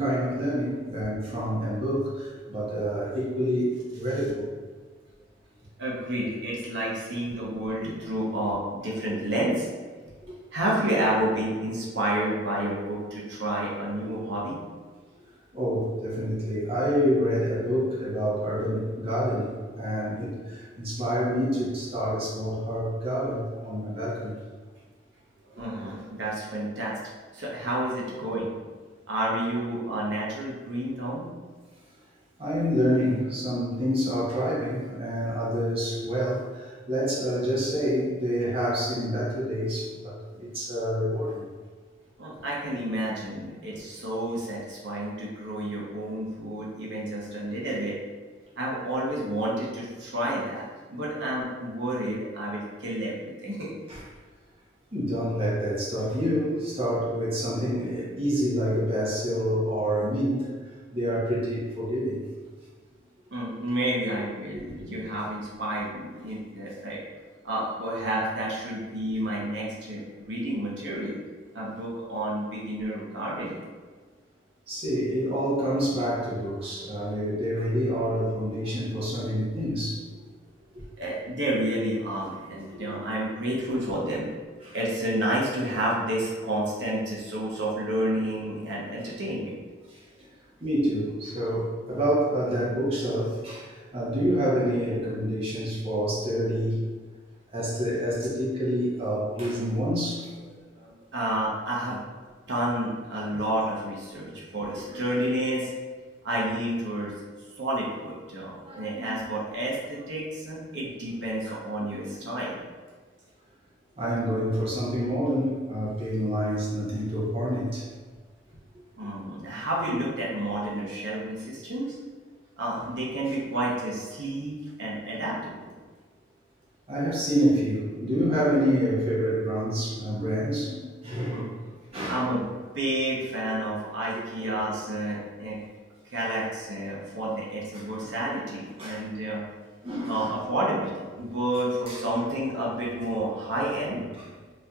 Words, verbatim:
kind of learning than from a book, but uh, equally valuable. Agreed. It's like seeing the world through a different lens. Have you ever been inspired by a book to try a new hobby? Oh, definitely. I read a book about urban gardening and it inspired me to start a small herb garden on my balcony. Hmm, that's fantastic. So, how is it going? Are you a natural green thumb? I am learning some things are thriving and others, well, let's uh, just say they have seen better days, but it's uh, rewarding. Well, I can imagine. It's so satisfying to grow your own food, even just a little bit. I've always wanted to try that, but I'm worried I will kill everything. Don't let that stop you. Start with something easy like a basil or mint. They are pretty forgiving. Mm, maybe I will. You have inspired me. In, uh, uh, uh, perhaps that should be my next uh, reading material, a book on beginner gardening. See, it all comes back to books. Uh, they really are the foundation for so many things. Uh, they really are, and you know, I'm grateful for them. It's uh, nice to have this constant source of learning and entertainment. Me too. So, about uh, that bookshelf, uh, do you have any recommendations for sturdy, aesthe- aesthetically uh, pleasing ones? Uh, I have done a lot of research for sturdiness. I lean towards solid wood. Uh, and as for aesthetics, it depends on your style. I am going for something modern, uh, plain lines, nothing too ornate. Mm, have you looked at modern shelving systems? Uh, they can be quite uh, sleek and adaptable. I have seen a few. Do you have any uh, favorite brands? Uh, brands? Mm, I'm a big fan of IKEA's uh, uh, Kallax uh, for the, its versatility and uh, uh, affordability. But for something a bit more high end,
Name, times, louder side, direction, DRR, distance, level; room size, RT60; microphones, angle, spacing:
voice 1, 0.0-4.5 9.1-9.3 10.3-10.4 14.0-14.1 15.5-24.3 32.4-41.4 53.9-54.0 54.9-60.5 60.9-62.2 64.5-64.9 74.7-80.0 80.7-80.8 84.6-84.8 89.9-90.0 90.6-96.8 97.5-100.3 103.2-103.4 108.6-109.1 111.9-112.0 114.0-117.9 126.9-131.5 131.9-132.2 137.7-138.1 138.8-139.0 139.8-140.3 141.9-142.3, equal, 30° right, -6 dB, 0.8 m, -27 dB
voice 2, 5.8-9.7 10.5-14.6 25.6-27.0 27.3-28.5 29.1-31.3 42.2-48.0 48.6-50.6 50.9-53.7 63.3-67.0 67.4-71.2 71.5-73.6 81.0-84.3 84.7-89.5 100.7-102.0 102.5-105.7 106.2-107.1 107.6-112.6 119.0-122.0 122.6-125.7 131.3-131.4 132.1-132.4 132.7-135.6 136.1-139.4 140.1-140.9 141.2-144.0, right 1 dB, 70° right, -5 dB, 0.7 m, -30 dB
4.0 x 2.7 x 2.3 m, 1.4 s
head